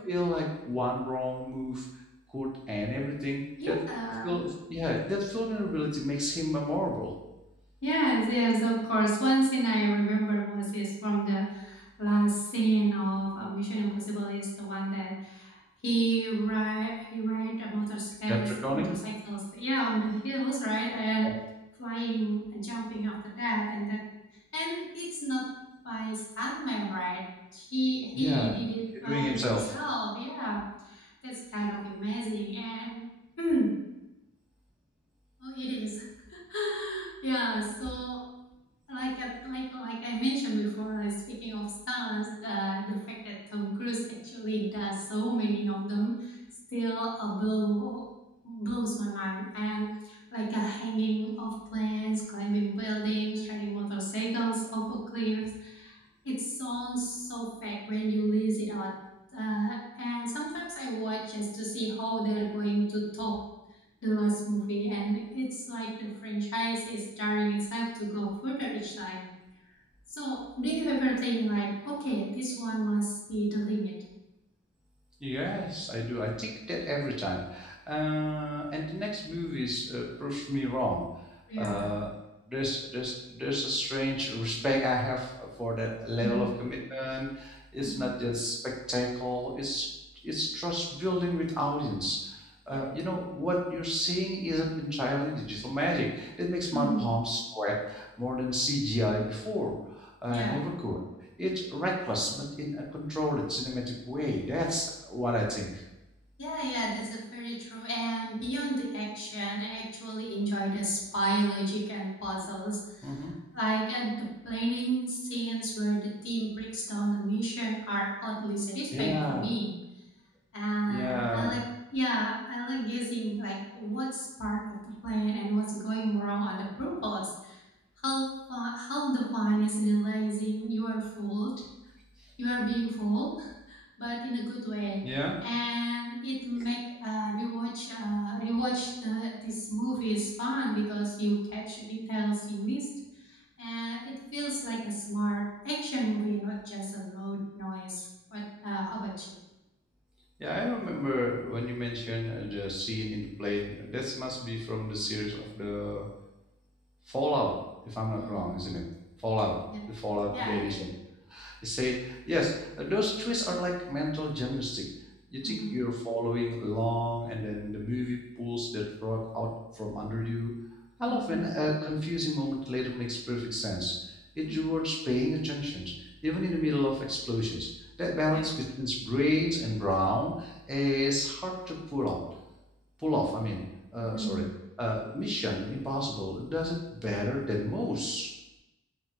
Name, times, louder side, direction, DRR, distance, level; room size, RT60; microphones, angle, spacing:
voice 1, 0.0-1.9 2.3-3.8 4.2-7.1 18.3-19.0 21.2-21.3 28.1-28.5 29.0-29.7 75.2-82.1 82.5-88.6 88.9-89.9 90.2-101.0 101.4-105.8 113.0-113.3 118.9-119.4 120.8-121.6 135.0-135.4 150.4-156.1 157.1-157.5 157.8-158.8 159.2-159.6 159.9-160.9 161.3-164.8 165.3-169.5 169.7-170.5 171.0-177.7 178.0-178.5 178.8-182.2 183.0-183.6 183.9-184.4 184.8-188.3, left 1 dB, 5° right, -4 dB, 0.4 m, -31 dB
voice 2, 3.6-4.4 7.8-21.3 21.8-24.0 24.5-25.4 25.8-27.2 27.5-30.6 30.9-33.1 33.4-33.8 35.4-36.0 36.3-38.2 38.9-44.0 44.3-46.4 46.7-48.0 48.4-56.0 56.2-58.9 59.3-63.4 64.0-69.3 70.2-73.9 81.5-81.9 86.2-86.5 87.8-88.1 92.7-92.8 96.7-97.1 100.3-100.7 106.4-119.7 120.5-121.6 121.9-127.6 128.0-131.5 132.4-135.0 135.4-142.9 143.3-149.2 158.2-158.5 159.7-159.8 160.3-160.9 165.4-165.7 171.0-171.4 174.4-174.6 178.3-178.4 184.1-184.5, right 1 dB, 55° left, -4 dB, 0.8 m, -31 dB
2.9 x 2.7 x 2.5 m, 0.94 s
head